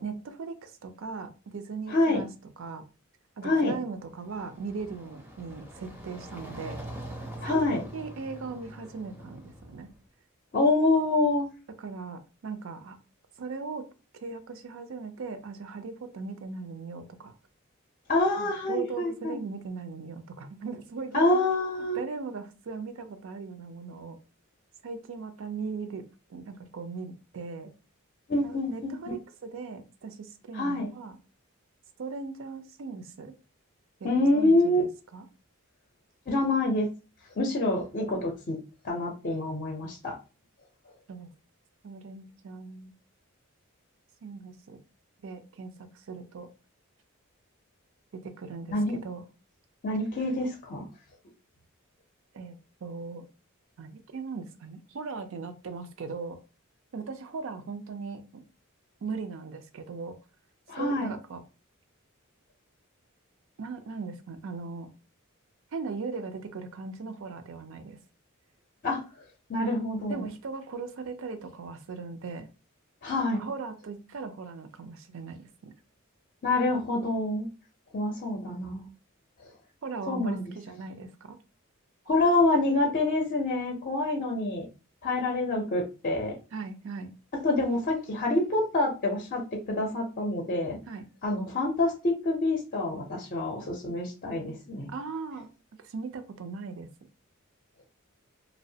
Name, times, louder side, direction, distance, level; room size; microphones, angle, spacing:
voice 1, 0.0-2.3 2.6-2.9 3.4-6.8 7.4-7.6 7.9-9.9 11.7-13.0 13.4-13.9 14.1-17.3 18.4-21.4 21.9-24.2 24.8-26.0 26.3-27.7 28.4-31.2 32.0-33.3 34.0-35.3 41.1-41.3 41.8-42.9 44.2-44.8 45.2-46.5 48.2-49.2 52.3-53.3 53.8-56.4 56.9-58.4 59.0-60.2 60.8-61.4 63.6-64.9 65.7-68.0 70.1-72.5 73.3-75.7 79.8-81.4 86.5-87.1 90.9-91.0 94.9-95.5 95.8-96.9, right 4 dB, 65° right, 0.4 m, -39 dB
voice 2, 1.9-2.2 3.4-3.8 7.4-7.8 10.5-11.5 18.1-19.4 21.1-22.0 28.3-28.9 30.5-30.9 34.0-34.8 36.3-36.9 37.4-38.6 38.8-40.2 48.7-49.0 49.8-50.9 60.7-61.1 68.8-69.0 69.5-70.3 73.0-73.5 76.4-77.5 77.9-78.8 80.1-80.4 82.1-84.7 85.0-86.4 87.4-90.8 91.2-94.9, left 2 dB, 40° left, 0.5 m, -26 dB
sound 1, 3.9-10.0, right 1 dB, 10° right, 0.5 m, -44 dB
2.7 x 2.1 x 2.7 m
head